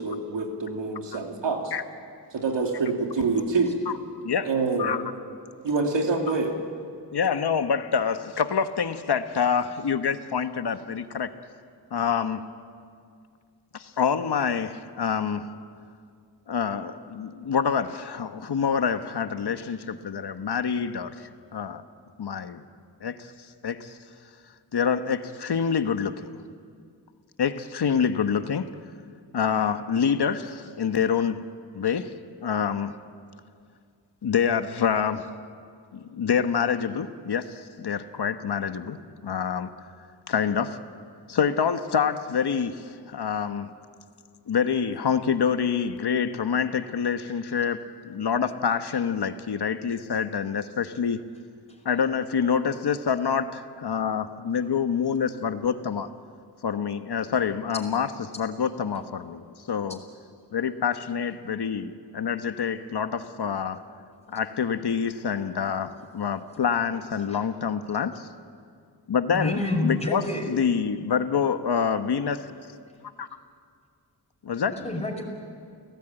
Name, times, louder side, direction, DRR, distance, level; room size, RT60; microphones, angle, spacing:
voice 1, 0.0-1.7 2.3-3.8 4.4-4.9 5.6-6.5, right 3 dB, 90° right, 2 dB, 3.0 m, -26 dB
voice 2, 7.1-11.3 11.9-12.4 13.7-15.5 16.5-21.8 22.2-22.6 23.0-23.3 23.6-24.0 24.7-26.3 27.4-28.7 29.3-31.4 31.7-32.1 32.4-32.9 34.2-35.3 35.9-39.7 40.3-40.8 41.3-43.7 44.5-51.2 51.8-56.1 56.6-60.0 60.5-63.8 64.3-68.3 69.1-72.5 73.2-73.3 74.4-74.8, left 7 dB, 65° left, 9 dB, 1.3 m, -26 dB
voice 3, 69.3-70.5 74.7-75.2, left 2 dB, 15° left, 1 dB, 5.7 m, -28 dB
30.0 x 18.0 x 9.1 m, 2.2 s
wide cardioid pair, 85°, 42 cm